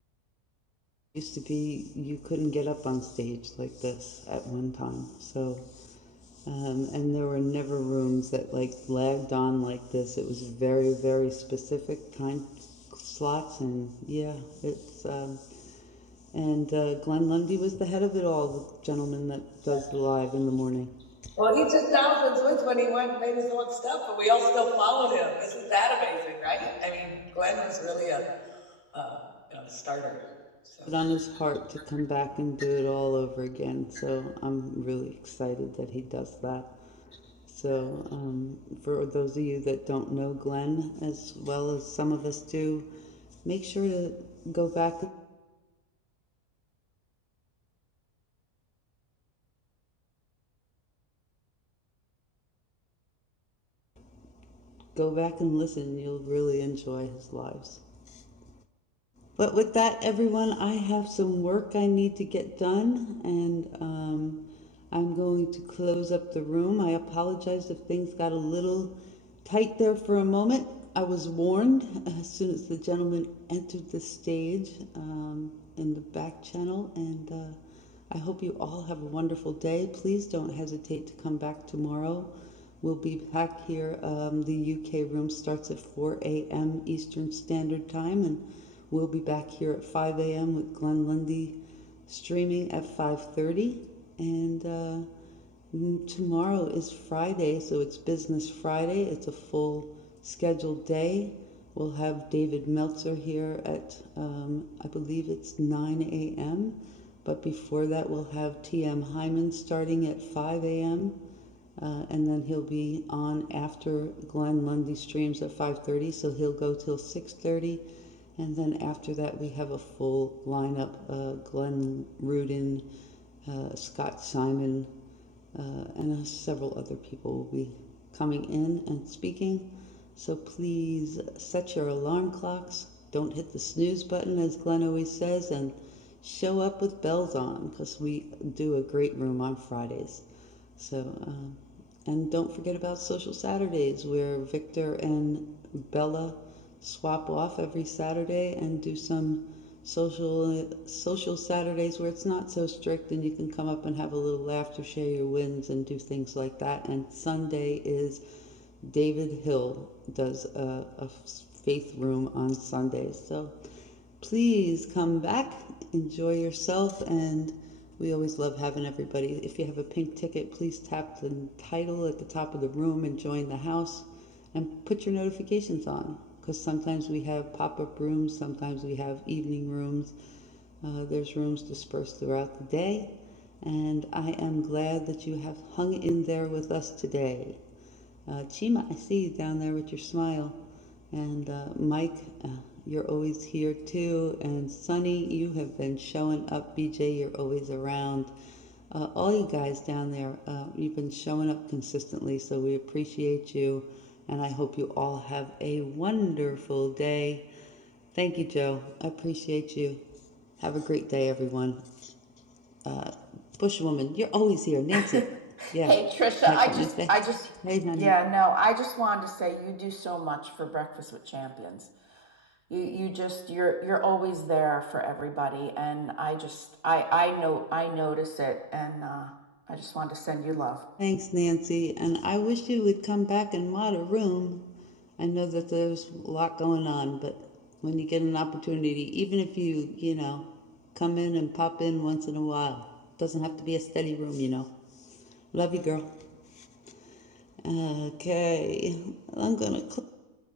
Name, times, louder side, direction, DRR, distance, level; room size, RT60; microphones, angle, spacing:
voice 1, 1.1-6.0 6.3-16.1 16.3-20.9 21.2-21.4 30.9-37.0 37.5-43.2 43.4-44.2 44.4-45.1 55.0-57.8 58.1-58.2 59.4-64.4 64.9-69.1 69.4-70.7 70.9-75.5 75.8-91.8 92.1-93.8 94.2-95.1 95.7-99.8 100.2-101.3 101.8-111.4 111.8-123.2 123.4-124.9 125.5-127.8 128.1-141.6 142.1-145.5 145.7-164.0 164.2-188.0 188.3-190.8 191.1-210.0 210.6-212.1 212.8-215.2 215.7-215.9 216.5-217.1 217.6-218.1 231.0-234.6 235.2-237.4 237.8-240.4 240.9-242.8 243.2-244.7 245.0-246.1 246.6-250.0, left 1 dB, 10° left, 9 dB, 0.3 m, -30 dB
voice 2, 21.4-28.3 28.9-29.2 29.5-30.2 30.6-30.9, left 1 dB, 55° left, 0 dB, 8.1 m, -26 dB
voice 3, 214.9-215.2 215.6-217.5 218.0-221.8 222.7-229.3 229.7-230.8, right 3 dB, 45° right, 7 dB, 0.8 m, -27 dB
26.0 x 24.5 x 5.5 m, 1.3 s
omnidirectional pair, 1.6 m